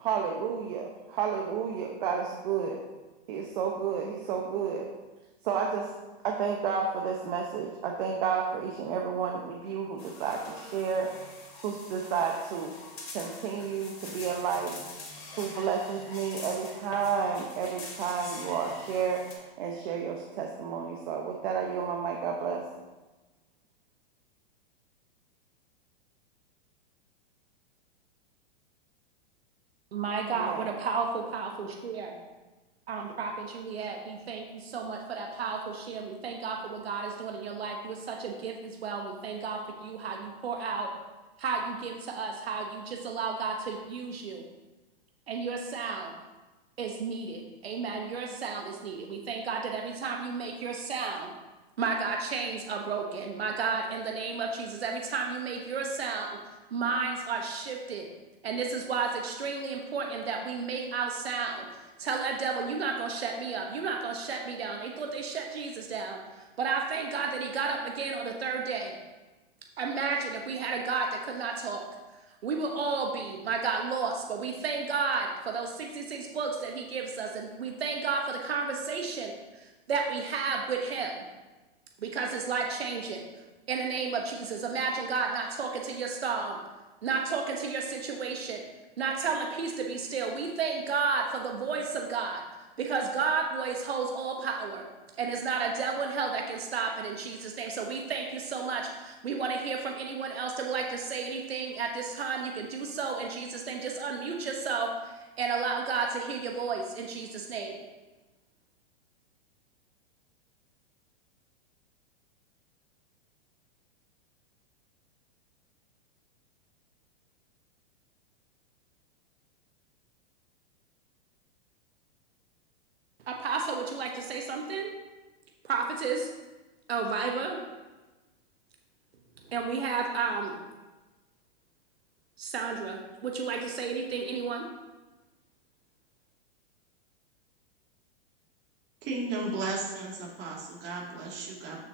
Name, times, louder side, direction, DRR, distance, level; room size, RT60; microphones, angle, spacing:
voice 1, 0.0-2.8 3.3-4.9 5.4-5.9 6.2-11.1 11.6-12.7 13.1-14.8 15.4-22.6 30.3-30.7, right 6 dB, 55° right, 1 dB, 1.1 m, -31 dB
sound 1, 10.0-19.3, left 2 dB, 85° left, 2.5 m, -45 dB
voice 2, 29.9-32.1 32.9-40.9 41.4-44.4 45.3-46.1 46.8-51.3 51.8-56.4 56.7-58.0 58.4-61.7 62.0-66.2 66.6-68.9 69.8-71.9 72.4-79.3 79.6-81.3 82.0-83.2 83.7-86.6 87.0-88.6 89.0-92.4 92.8-94.8 95.2-104.9 105.4-107.8 123.3-124.9 125.6-126.3 126.9-127.6 129.5-130.6 132.4-134.7, right 5 dB, 85° right, 2 dB, 1.1 m, -32 dB
voice 3, 139.0-141.9, right 3 dB, 35° right, -3 dB, 2.5 m, -35 dB
9.2 x 6.6 x 2.8 m, 1.1 s
hypercardioid pair, 115°, 30 cm